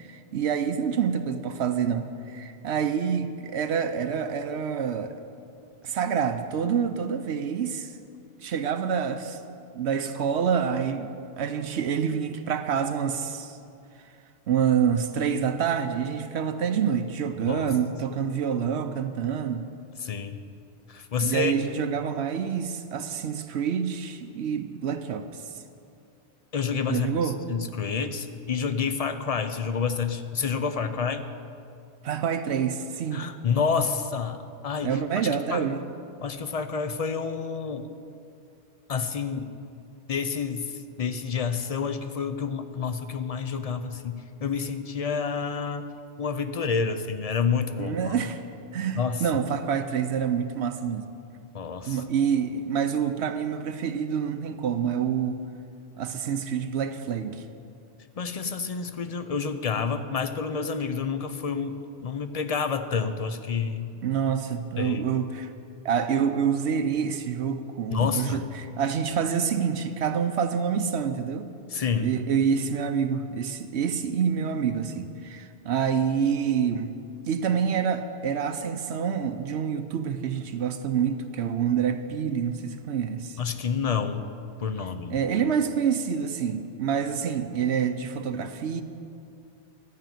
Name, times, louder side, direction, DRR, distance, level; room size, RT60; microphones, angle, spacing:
voice 1, 0.0-5.2 5.8-7.9 8.4-9.4 9.8-13.6 14.5-19.7 21.2-25.4 26.9-27.4 32.0-33.2 34.8-35.8 47.8-48.4 48.7-51.1 51.9-55.4 56.0-57.5 64.0-65.5 65.8-71.5 72.0-77.0 77.3-83.4 85.1-88.8, right 7 dB, 75° right, 8 dB, 0.9 m, -27 dB
voice 2, 20.0-20.4 20.9-21.5 26.5-31.2 33.1-35.7 36.2-37.9 38.9-39.5 40.1-45.9 46.2-48.1 49.0-49.2 51.5-52.0 58.2-63.9 64.8-65.0 67.9-68.4 71.7-72.1 83.4-84.3 84.6-85.1, left 6 dB, 45° left, 9 dB, 0.5 m, -29 dB
13.5 x 5.7 x 9.1 m, 2.5 s
omnidirectional pair, 1.2 m